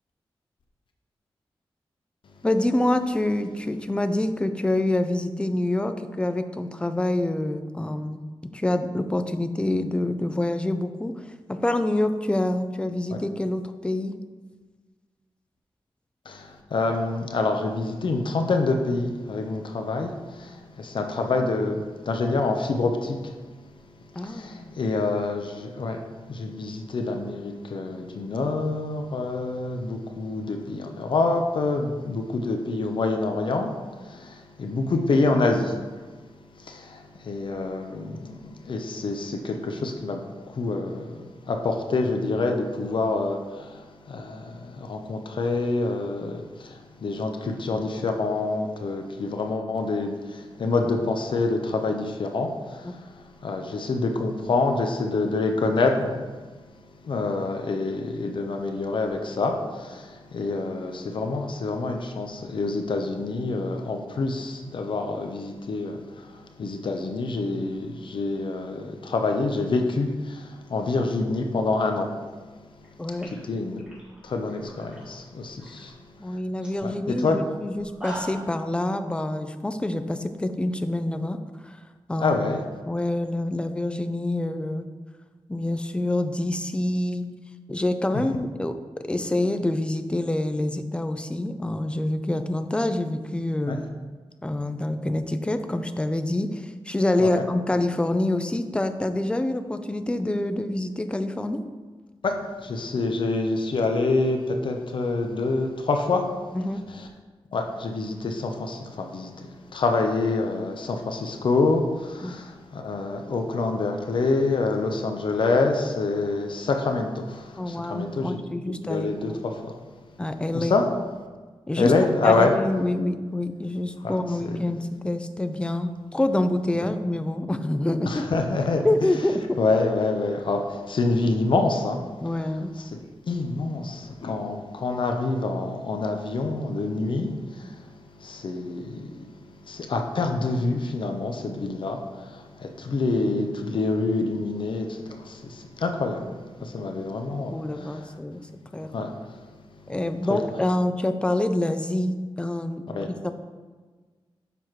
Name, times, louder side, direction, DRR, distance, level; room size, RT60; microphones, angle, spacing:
voice 1, 2.4-14.1 24.2-24.7 52.8-53.0 73.0-73.3 76.2-81.4 81.6-81.8 82.1-82.4 82.9-84.9 85.5-87.3 87.7-93.8 94.4-101.6 106.5-106.8 112.2-112.4 117.6-119.4 120.2-120.7 121.7-121.9 122.2-128.2 128.8-129.6 132.2-132.7 146.6-146.7 147.4-148.4 148.7-148.9 149.9-153.3, left 1 dB, 10° left, 8 dB, 0.4 m, -26 dB
voice 2, 16.3-23.3 24.2-26.0 26.3-33.7 34.0-35.7 36.6-40.2 40.5-56.2 57.0-66.3 66.6-72.1 73.4-73.8 74.2-75.9 76.8-76.9 77.2-77.4 82.2-82.6 88.1-88.2 93.7-93.8 97.2-97.4 102.2-106.3 107.5-118.4 118.8-119.7 120.5-120.8 121.8-122.5 124.0-124.2 124.4-124.5 128.1-128.9 129.6-132.0 133.3-137.9 138.2-139.3 139.6-146.3 146.6-148.1 148.9-149.1 152.9-153.1, left 3 dB, 60° left, 4 dB, 0.6 m, -26 dB
sound 1, 72.7-72.9 73.2-75.1 75.4-75.9 76.3-76.4 76.6-76.8 77.2-77.3 77.8-78.5, equal, 10° right, 1.9 m, -40 dB
6.8 x 5.7 x 3.1 m, 1.4 s
wide cardioid pair, 150°, 10 cm